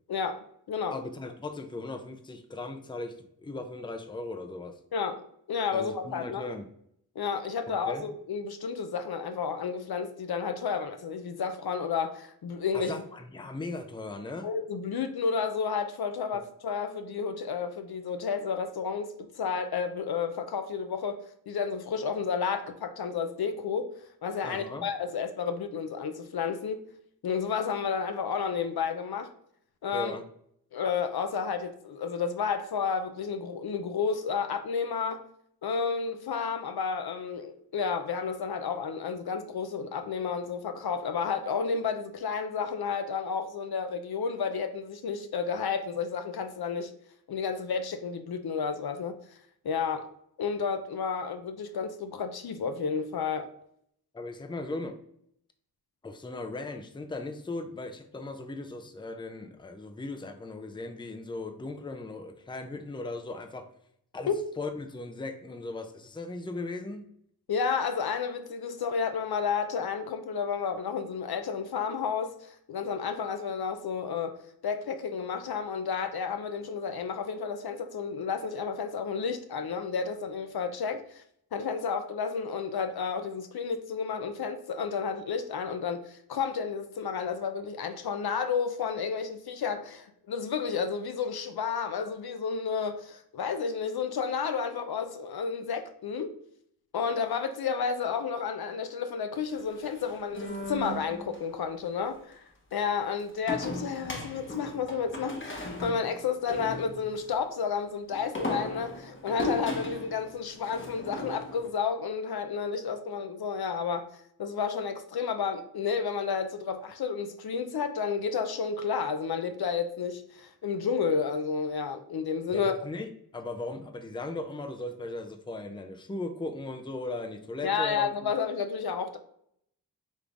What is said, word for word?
Ja, genau. Aber bezahle ich trotzdem für hundertfünfzig Gramm zahle ich über fünfunddreißig Euro oder sowas. Ja, ja, aber Das ist sowas halt, halt ne? teuer. Ja, ich habe da auch Okay. so bestimmte Sachen dann einfach auch angepflanzt, die dann halt teuer waren. Also nicht wie Safran oder bl- Ach, irgendwelche sagt man, ja, mega teuer, ne? so Blüten oder so, halt voll teuer, teuer für die, Hot äh, für die so Hotels oder Restaurants bezahlt, äh, be- äh, verkauft jede Woche, die dann so frisch auf den Salat gepackt haben, so als Deko, was ja eigentlich Aha. teuer ist, so essbare Blüten und so anzupflanzen. Und sowas haben wir dann einfach auch noch nebenbei gemacht. Ähm, Ja. äh, außer halt jetzt, also das war halt vorher wirklich eine, gro eine große äh, Abnehmer ähm, Farm, aber ähm, ja, wir haben das dann halt auch an, an so ganz große Abnehmer und so verkauft, aber halt auch nebenbei diese kleinen Sachen halt dann auch so in der Region, weil die hätten sich nicht äh, gehalten. Solche Sachen kannst du dann nicht um die ganze Welt schicken, die Blüten oder sowas, ne? Ja, und das war wirklich ganz lukrativ auf jeden Fall. Aber ich sag mal so, ne, auf so einer Ranch sind da nicht so, weil ich habe da mal so Videos aus äh, den, also Videos einfach nur gesehen, wie in so dunklen oder kleinen Hütten oder so einfach alles voll mit so Insekten und sowas. Ist das nicht so gewesen? Ja, also eine witzige Story hatten wir mal, da hatte ein Kumpel, da waren wir aber noch in so einem älteren Farmhaus, ganz am Anfang, als wir dann auch so äh, Backpacking gemacht haben und da hat er, haben wir dem schon gesagt, ey, mach auf jeden Fall das Fenster zu und lass nicht einfach Fenster auf und Licht an, ne? Und der hat das dann irgendwie vercheckt, hat Fenster aufgelassen und hat äh, auch diesen Screen nicht zugemacht und Fenster und dann hat Licht an und dann kommt er in dieses Zimmer rein. Das war wirklich ein Tornado von irgendwelchen Viechern. Das ist wirklich, also wie so ein Schwarm, also wie so eine, weiß ich nicht, so ein Tornado einfach aus äh, Insekten. Und da war witzigerweise auch noch an, an der Stelle von der Küche so ein Fenster, wo man in dieses Zimmer reingucken konnte, ne? Ja, und der Typ so, ja, was sollen wir jetzt machen, was sollen wir jetzt machen? Und mein Ex ist dann halt mit so einem Staubsauger, mit so einem Dyson rein, ne? Und hat dann halt mit diesen ganzen Schwarm von Sachen abgesaugt und halt ne, Licht ausgemacht und so, ja, aber das war schon extrem, aber ne, wenn man da jetzt so drauf achtet und Screens hat, dann geht das schon klar. Also man lebt da jetzt nicht im Dschungel, also ja, in dem Ja, das Sinne. nicht. Aber warum? Aber die sagen doch immer, du sollst beispielsweise vorher in deine Schuhe gucken und so oder in die Toilette Ja, ja, und sowas habe ich natürlich auch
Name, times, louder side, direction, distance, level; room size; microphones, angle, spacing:
voice 1, 0.1-1.0 4.9-5.2 5.5-6.5 7.2-12.9 14.4-23.9 24.2-26.8 27.2-29.3 29.8-30.1 30.7-35.2 35.6-46.9 47.3-49.2 49.6-50.1 50.4-53.5 64.3-64.4 67.5-74.4 74.6-81.2 81.5-96.3 96.9-102.4 102.7-114.1 114.4-122.7 127.6-129.2, left 6 dB, 70° left, 0.6 m, -31 dB
voice 2, 0.9-3.2 3.4-4.8 5.7-6.7 7.7-8.1 12.7-14.5 24.4-24.9 29.9-30.3 54.1-55.0 56.0-63.7 64.1-64.3 64.6-67.0 122.5-123.1 123.3-128.3, left 2 dB, 10° left, 0.5 m, -38 dB
sound 1, 99.5-101.4 103.5-107.3 108.1-111.7, left 1 dB, 30° left, 1.0 m, -37 dB
5.2 x 3.2 x 2.5 m
cardioid pair, 45°, 39 cm